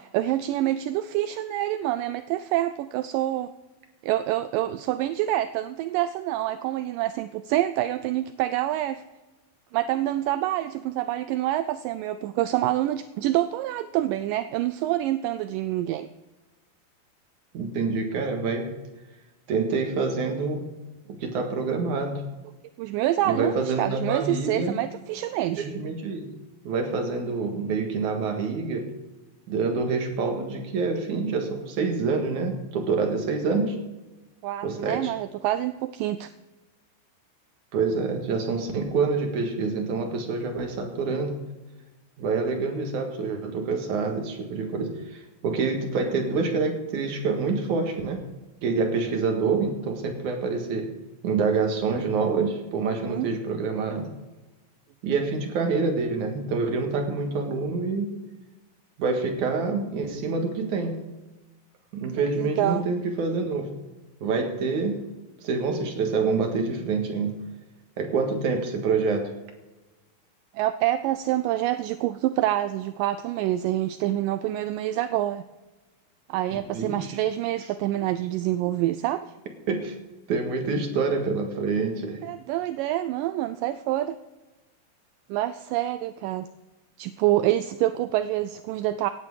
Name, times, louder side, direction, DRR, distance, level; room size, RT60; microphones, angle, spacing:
voice 1, 0.0-3.5 4.0-9.0 9.7-16.1 22.8-25.7 34.4-36.3 53.0-53.3 62.2-62.8 70.5-75.4 76.3-79.2 82.2-84.2 85.3-86.5 87.0-89.1, right 14 dB, 80° right, 12 dB, 2.1 m, -26 dB
voice 2, 17.5-18.8 19.5-20.8 21.1-22.2 23.2-24.8 25.6-26.3 26.6-28.9 29.5-33.8 34.6-35.1 37.7-41.4 42.2-48.2 48.6-50.9 51.2-54.1 55.0-58.2 59.0-61.0 61.9-63.7 64.2-65.1 65.4-67.4 68.0-69.4 76.7-77.2 79.7-80.0 80.3-82.2, right 4 dB, 60° right, 4 dB, 3.0 m, -27 dB
17.0 x 9.8 x 4.8 m, 1.1 s
omnidirectional pair, 4.1 m